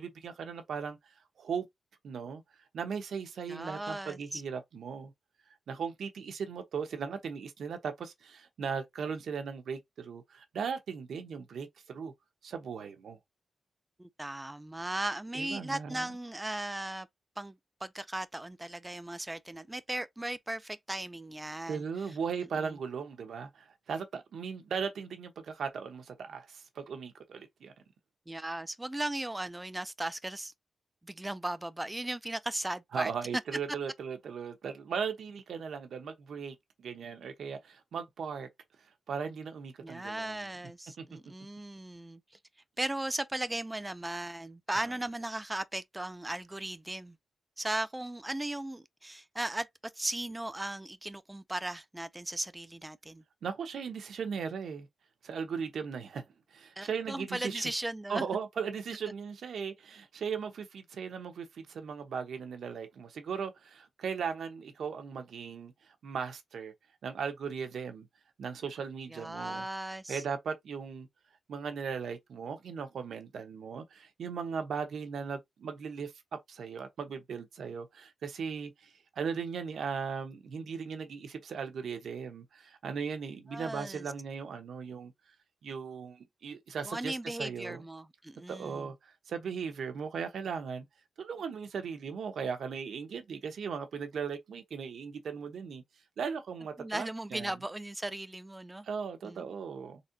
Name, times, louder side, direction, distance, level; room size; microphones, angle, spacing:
voice 1, 0.0-1.7 2.0-2.4 2.7-5.1 5.7-12.1 12.4-13.2 15.3-16.1 21.7-27.7 32.9-38.5 39.1-40.5 41.0-41.1 44.7-44.8 53.4-54.9 55.2-56.2 56.5-57.7 58.1-66.7 67.0-68.1 68.4-69.7 70.1-71.1 71.5-85.1 85.6-87.8 88.5-90.8 91.2-95.8 96.2-97.6 98.8-100.0, right 6 dB, 80° right, 0.9 m, -38 dB
voice 2, 3.5-4.4 14.0-17.1 17.4-17.6 17.8-21.8 22.6-22.8 28.3-30.5 31.0-33.1 39.8-42.2 42.8-47.2 47.6-49.7 50.0-53.2 56.8-58.3 69.1-70.2 83.5-84.1 86.9-88.9 96.8-98.9 99.2-99.4, right 1 dB, 10° right, 0.4 m, -37 dB
4.1 x 3.7 x 2.7 m
wide cardioid pair, 145°, 0 cm